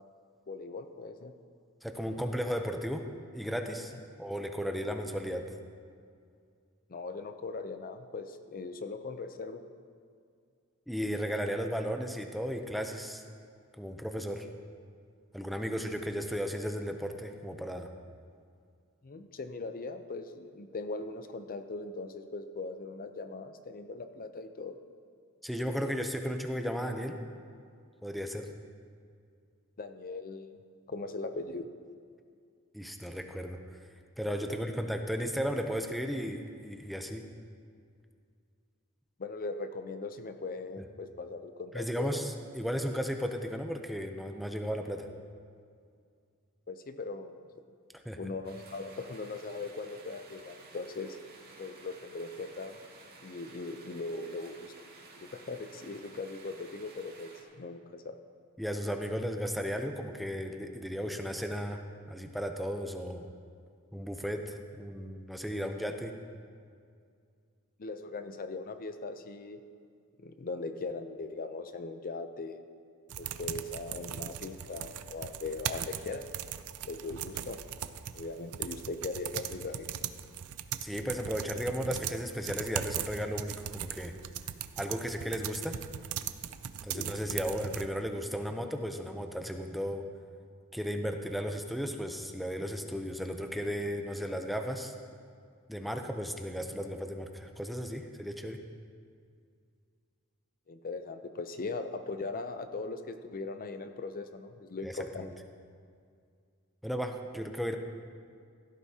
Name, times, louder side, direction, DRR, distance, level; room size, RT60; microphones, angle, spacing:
voice 1, 0.5-1.3 6.9-9.6 19.0-24.8 29.8-30.5 30.9-31.7 34.5-34.6 39.2-42.2 46.7-47.4 48.2-51.2 51.6-52.8 53.2-54.7 55.2-58.2 67.8-69.6 70.2-72.6 73.2-76.2 76.8-77.6 78.1-79.9 86.9-87.1 100.7-105.3, left 3 dB, 40° left, 8 dB, 0.6 m, -39 dB
voice 2, 1.8-3.1 3.3-3.9 4.2-5.5 10.9-13.2 13.8-14.5 15.3-17.9 25.4-27.2 28.0-28.5 32.7-33.6 34.2-37.2 41.7-45.1 48.0-48.2 58.6-61.8 62.1-63.3 63.9-66.1 80.8-84.1 84.8-85.8 86.8-90.0 90.7-94.9 95.7-98.6 104.8-105.3 106.8-107.8, equal, ahead, 4 dB, 0.6 m, -35 dB
sound 1, 48.4-57.4, right 3 dB, 45° right, 2.0 m, -54 dB
sound 2, 73.1-87.9, right 10 dB, 85° right, 0.5 m, -39 dB
16.0 x 13.0 x 2.8 m, 2.2 s
head